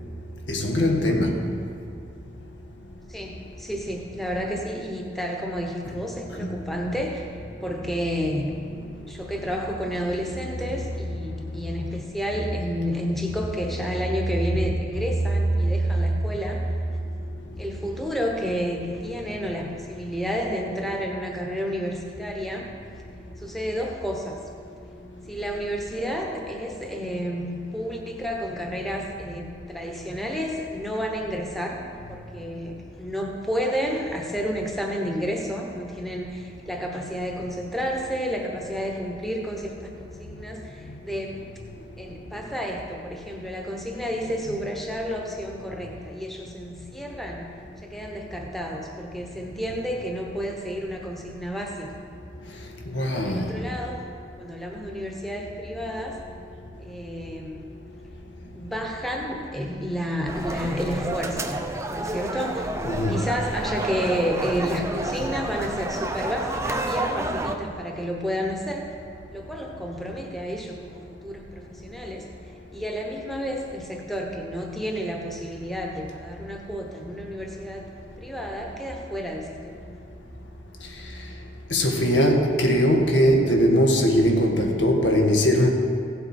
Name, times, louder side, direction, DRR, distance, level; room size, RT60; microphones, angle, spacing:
voice 1, 0.5-1.4 6.4-6.5 52.9-53.5 62.8-63.2 81.7-85.7, equal, 85° left, 1 dB, 1.5 m, -20 dB
voice 2, 3.1-7.2 7.6-8.5 9.1-16.6 17.6-22.7 23.4-24.4 25.3-31.8 32.1-41.5 42.0-47.5 47.8-52.0 53.0-54.0 54.4-56.2 56.8-57.7 58.5-61.6 61.9-62.7 63.1-68.9 69.3-72.3 72.7-77.9 78.2-79.8, equal, ahead, 0 dB, 1.0 m, -31 dB
sound 1, 60.3-67.5, right 1 dB, 15° right, 0.5 m, -30 dB
16.0 x 7.7 x 4.3 m, 2.3 s
head